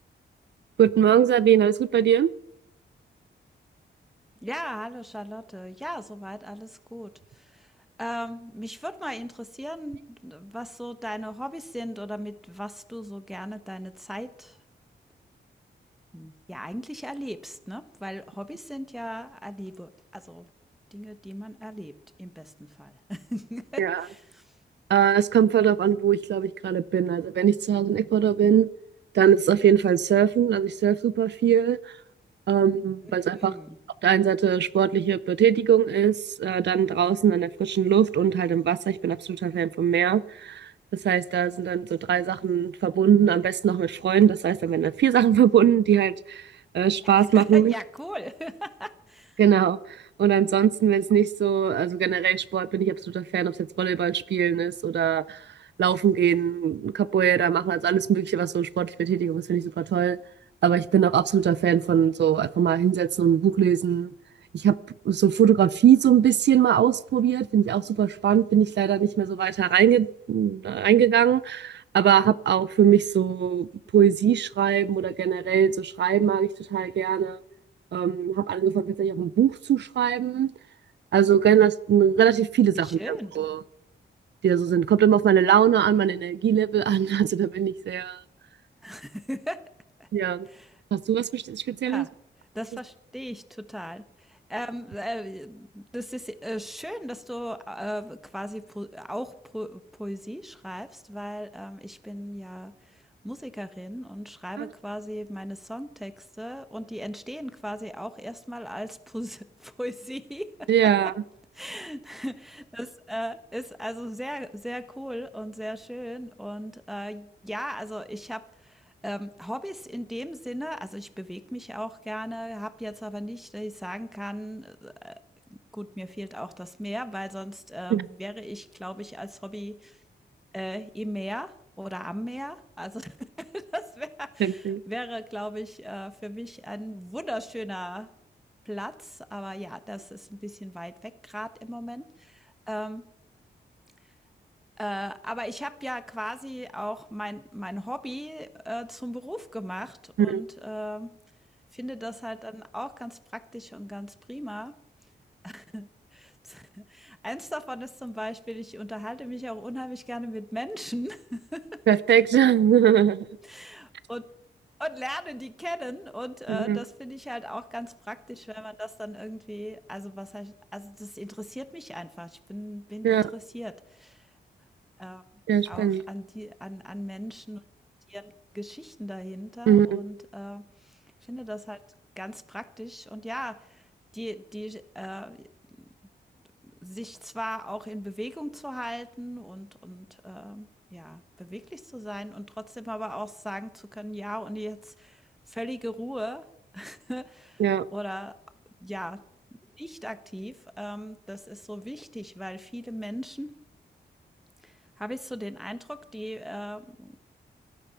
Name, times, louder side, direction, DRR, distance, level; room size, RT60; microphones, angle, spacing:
voice 1, 0.8-2.3 23.8-24.1 24.9-28.7 29.1-31.8 32.5-33.5 34.0-40.7 41.0-46.4 46.7-47.7 49.4-49.8 50.2-55.4 55.8-60.2 60.6-64.1 64.5-64.8 65.0-73.7 73.9-77.4 77.9-80.5 81.1-83.6 84.4-88.2 90.1-90.5 90.9-92.1 104.6-104.7 110.7-111.1 127.9-128.1 134.4-134.8 150.2-150.4 161.9-163.3 166.5-166.8 173.0-173.2 175.5-176.0 179.7-180.0 197.6-197.9, right 9 dB, 65° right, 19 dB, 0.6 m, -21 dB
voice 2, 4.4-7.1 7.4-7.7 8.0-14.6 16.1-20.5 20.9-21.9 22.2-24.4 33.0-33.1 33.4-33.8 47.3-49.4 82.7-83.3 88.8-89.6 90.0-90.1 90.4-90.8 91.8-92.1 92.5-111.1 111.5-125.1 125.5-130.0 130.5-138.1 138.6-143.0 144.8-151.1 151.7-154.7 155.4-161.8 163.5-164.2 164.8-174.2 175.0-175.2 175.7-177.6 178.1-181.0 181.3-181.8 182.2-183.8 184.1-185.5 186.8-195.2 195.5-196.5 196.7-197.6 197.9-198.3 198.8-199.2 199.8-203.5 204.6-207.2, equal, ahead, 11 dB, 1.1 m, -37 dB
18.0 x 13.0 x 5.8 m, 0.75 s
wide cardioid pair, 145°, 19 cm